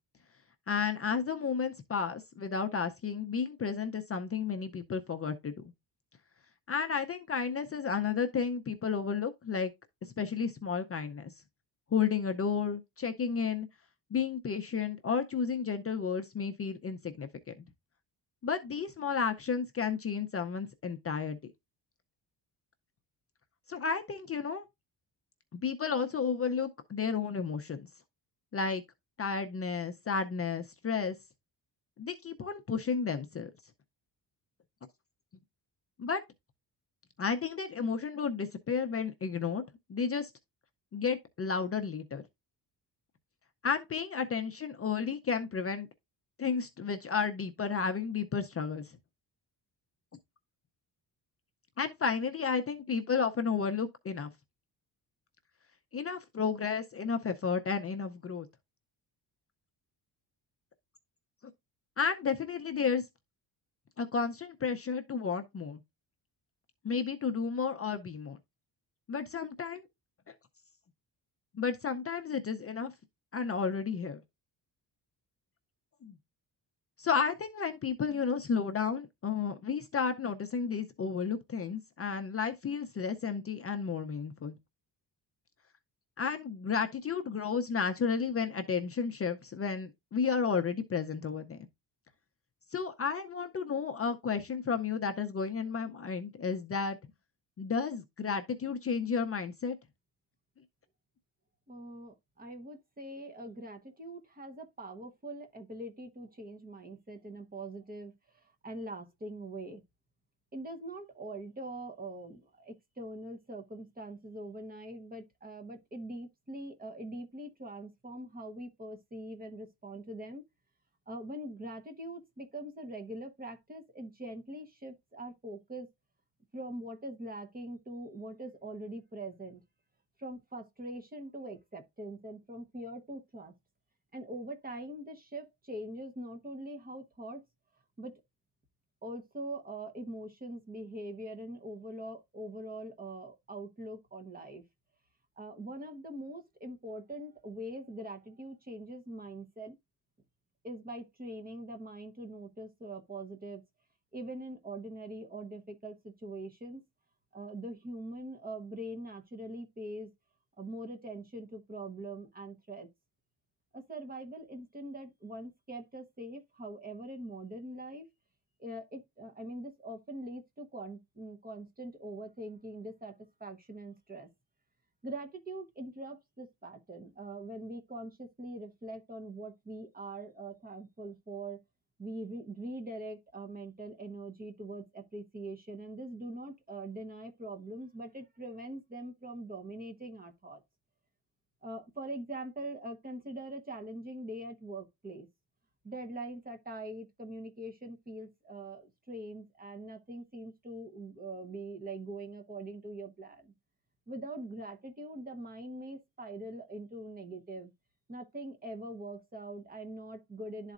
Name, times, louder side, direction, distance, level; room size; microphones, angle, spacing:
voice 1, 0.7-5.5 6.7-9.7 10.0-11.3 11.9-13.7 14.1-17.3 17.6-17.7 18.4-21.4 23.7-24.7 25.5-27.9 28.5-28.8 29.2-31.2 32.0-33.5 36.0-36.2 37.2-39.6 39.9-40.3 40.9-42.2 43.6-45.9 46.4-49.0 51.8-54.3 55.9-58.5 62.0-63.1 64.0-65.8 66.8-68.4 69.1-69.8 71.5-72.9 73.3-74.2 76.0-76.2 77.0-84.6 86.2-91.7 92.7-97.0 97.6-99.8, left 6 dB, 35° left, 0.6 m, -32 dB
voice 2, 101.7-109.8 110.5-120.5 121.1-125.9 126.5-129.6 130.2-133.5 134.1-137.4 138.0-138.1 139.0-144.6 145.4-149.8 150.6-153.6 154.1-156.8 157.3-160.1 160.6-162.9 163.7-168.1 168.6-174.3 175.0-181.6 182.0-190.6 191.6-195.3 195.8-203.5 204.1-207.7 208.1-210.7, right 1 dB, 20° right, 0.9 m, -43 dB
11.5 x 4.1 x 2.4 m
wide cardioid pair, 155°, 43 cm